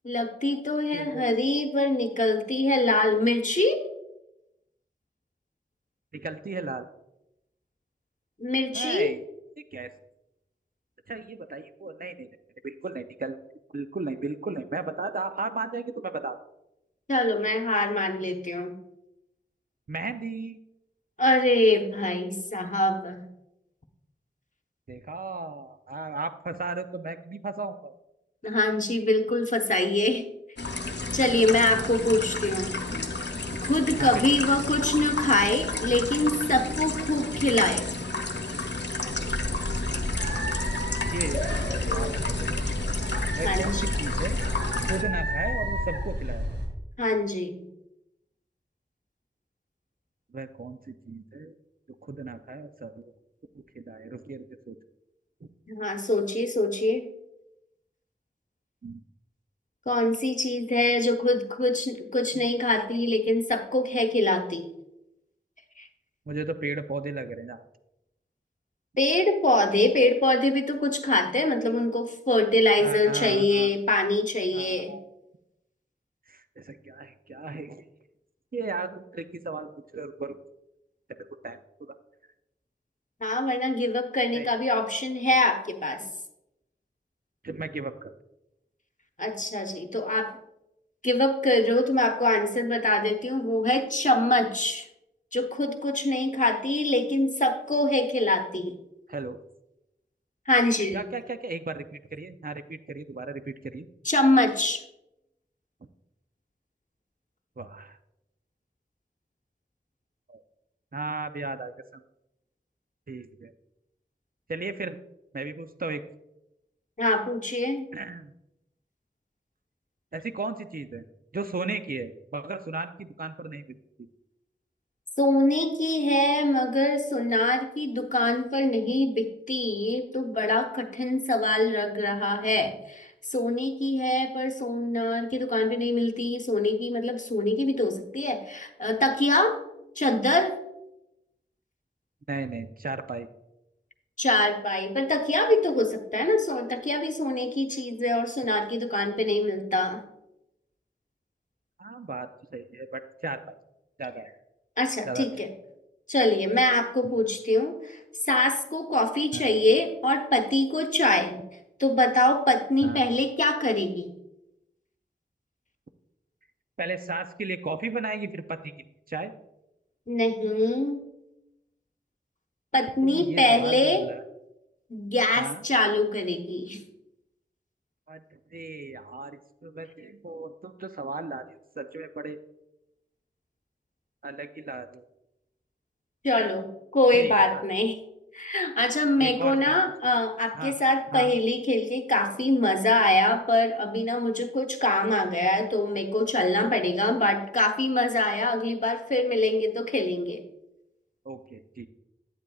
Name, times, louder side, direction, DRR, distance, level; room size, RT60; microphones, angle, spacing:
voice 1, 0.0-3.8 8.4-9.1 17.1-18.7 21.2-23.2 28.4-30.3 31.1-32.8 33.6-37.9 43.4-43.8 47.0-47.6 55.7-57.1 59.9-64.7 65.8-65.9 69.0-74.9 83.2-86.0 89.2-90.3 91.0-94.9 95.3-98.8 100.5-101.0 104.0-104.8 117.0-117.9 125.2-139.6 140.0-140.5 144.2-150.0 154.8-155.5 156.1-158.0 158.3-161.4 161.8-164.1 170.1-171.0 172.7-174.0 174.9-176.8 186.2-186.6 186.9-188.0 188.3-200.4, left 1 dB, 45° left, 5 dB, 1.0 m, -24 dB
voice 2, 0.9-1.2 6.1-6.9 8.7-9.2 9.7-9.9 11.1-12.3 12.6-13.4 13.7-16.4 19.9-20.6 24.9-27.9 31.5-31.9 33.9-34.3 41.1-41.4 41.9-42.6 43.4-44.4 44.9-46.5 50.3-51.6 52.0-53.1 53.5-54.8 55.4-55.5 58.8-59.0 62.3-62.5 66.3-67.6 72.8-73.7 74.5-75.0 76.3-77.8 78.5-80.4 81.4-81.6 84.3-84.5 87.4-88.1 99.1-99.4 100.9-103.9 107.6-108.0 110.3-110.4 110.9-111.7 113.1-113.5 114.5-115.0 115.3-116.0 117.9-118.3 120.1-121.0 121.3-123.7 124.0-124.1 142.3-143.3 151.8-153.5 154.0-154.3 155.0-155.3 157.0-157.2 159.3-159.5 162.8-163.0 166.8-168.7 169.1-169.3 173.0-174.2 175.4-175.6 178.1-178.2 178.5-181.5 181.8-182.4 184.2-185.0 186.4-186.5 187.1-187.6 189.2-189.7 190.0-190.1 190.5-190.8 191.1-191.4 201.3-201.9, right 3 dB, 55° right, 10 dB, 0.5 m, -35 dB
tulips tank loop, 30.6-45.0, left 3 dB, 80° left, 0.8 m, -32 dB
sound 1, 39.1-46.7, equal, 80° right, 2.9 m, -30 dB
11.0 x 8.8 x 2.3 m, 0.85 s
wide cardioid pair, 45°, 18 cm